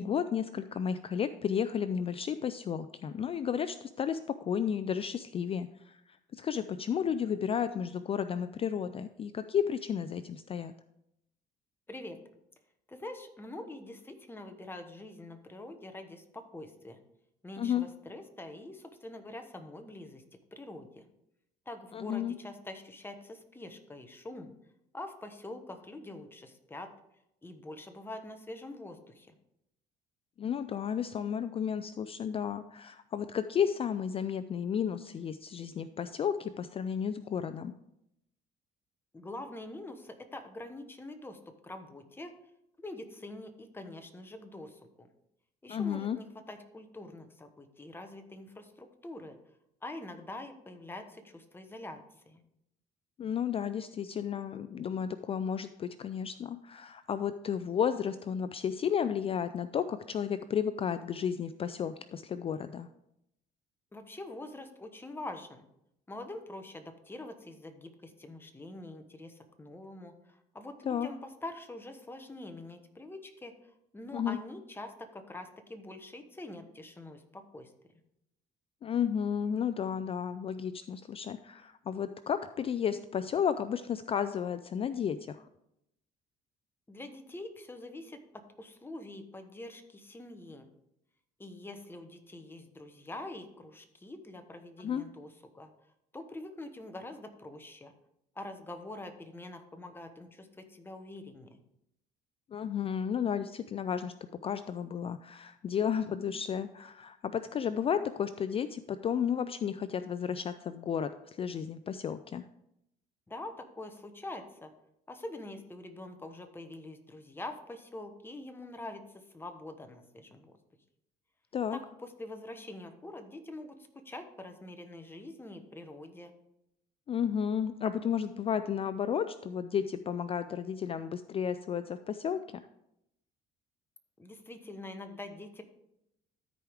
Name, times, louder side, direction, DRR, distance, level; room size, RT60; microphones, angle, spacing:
voice 1, 0.0-10.7 17.6-17.9 21.9-22.4 30.4-37.7 45.7-46.2 53.2-62.9 70.9-71.1 74.1-74.4 78.8-85.5 94.8-95.0 102.5-104.1 104.4-112.4 121.5-121.8 127.1-132.6, left 8 dB, 35° left, 12 dB, 0.3 m, -33 dB
voice 2, 11.9-12.2 12.9-17.0 17.4-20.2 20.5-21.1 21.7-24.5 24.9-26.9 27.4-29.3 39.1-42.3 42.8-45.1 45.6-49.4 49.8-52.0 52.3-52.4 63.9-65.6 66.1-77.7 86.9-88.2 88.6-90.7 91.4-95.3 95.5-95.7 96.1-97.9 98.3-101.6 113.3-114.7 115.1-120.6 121.7-123.8 124.0-126.3 134.2-135.6, left 2 dB, 15° left, 6 dB, 1.0 m, -45 dB
13.5 x 4.8 x 3.5 m, 0.80 s
cardioid pair, 110°, 17 cm